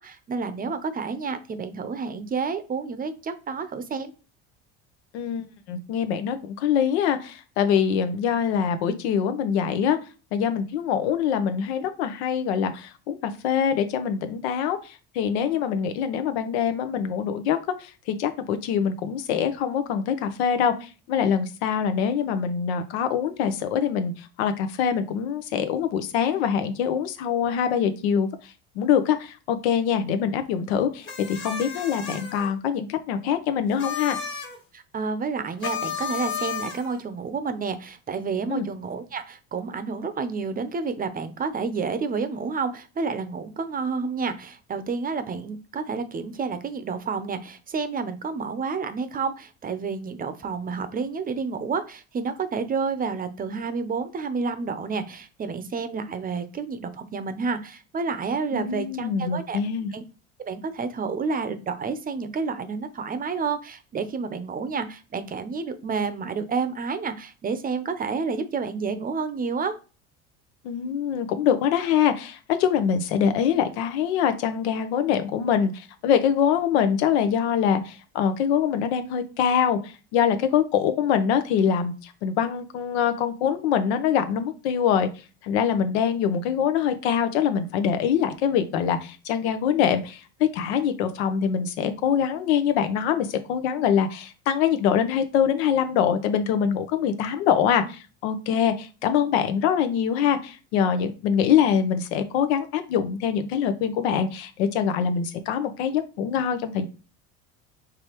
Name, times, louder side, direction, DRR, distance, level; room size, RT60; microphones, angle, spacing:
voice 1, 0.0-4.1 34.7-59.6 59.9-60.0 60.5-69.7, right 5 dB, 25° right, 11 dB, 0.7 m, -30 dB
voice 2, 5.1-10.0 10.3-28.3 28.8-34.2 38.5-38.6 58.5-59.9 70.6-85.1 85.4-106.8, left 8 dB, 85° left, 9 dB, 0.8 m, -24 dB
sound 1, 31.0-32.5 33.7-34.6 35.6-37.0, left 7 dB, 35° left, 1.4 m, -32 dB
5.0 x 3.4 x 3.0 m, 0.33 s
supercardioid pair, 100°, 32 cm